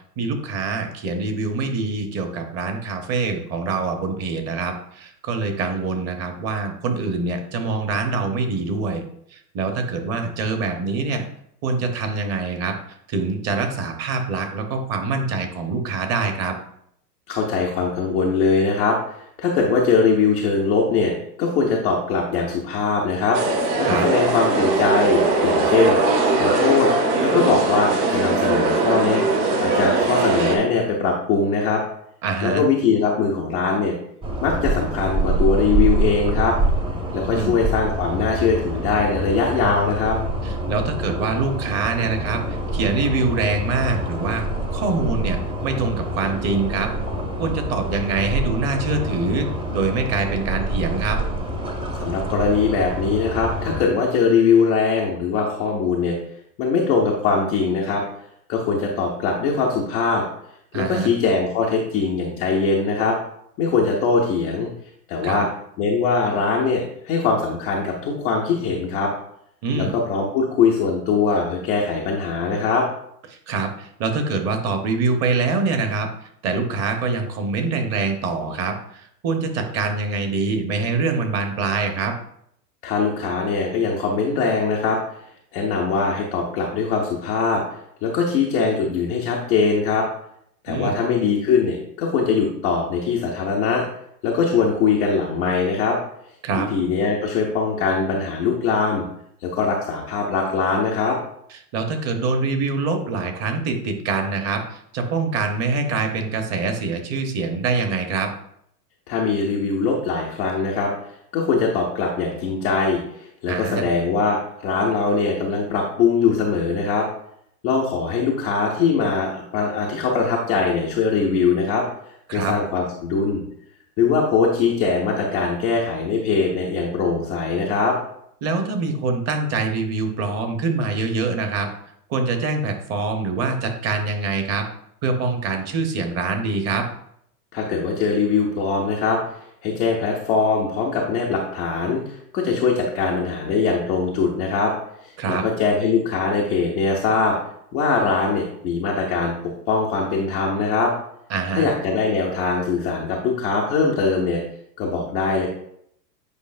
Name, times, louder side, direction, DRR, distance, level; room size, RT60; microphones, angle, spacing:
voice 1, 0.2-9.0 9.3-11.3 11.6-12.7 13.1-16.5 23.8-24.1 32.2-32.6 37.3-37.6 40.4-44.5 44.7-46.9 47.4-51.2 60.7-61.1 65.2-65.4 69.6-69.9 73.5-82.2 90.7-90.9 96.4-96.7 101.5-108.3 113.5-113.8 122.3-122.5 128.4-131.7 132.1-134.7 135.0-136.9 145.2-145.5 151.3-151.7, right 4 dB, 30° right, 5 dB, 1.1 m, -24 dB
voice 2, 17.3-26.9 27.2-29.2 29.5-31.8 32.4-33.9 34.4-36.6 37.1-40.2 51.9-56.2 56.6-58.0 58.5-60.3 60.7-63.2 63.6-64.7 65.1-65.5 65.8-69.1 69.7-72.9 82.8-85.2 85.5-90.1 90.6-93.8 94.2-96.0 96.6-99.0 99.4-101.2 109.1-117.1 117.6-123.4 124.0-128.0 137.5-139.3 139.6-144.7 145.0-147.4 147.7-149.3 149.7-150.9 151.5-154.4 154.8-155.5, left 4 dB, 15° left, -2 dB, 0.3 m, -21 dB
sound 1, 23.3-30.6, right 3 dB, 70° right, 1.9 m, -20 dB
sound 2, 34.2-53.8, right 1 dB, 10° right, 0.7 m, -26 dB
8.3 x 4.9 x 2.5 m, 0.70 s
hypercardioid pair, 110°, 49 cm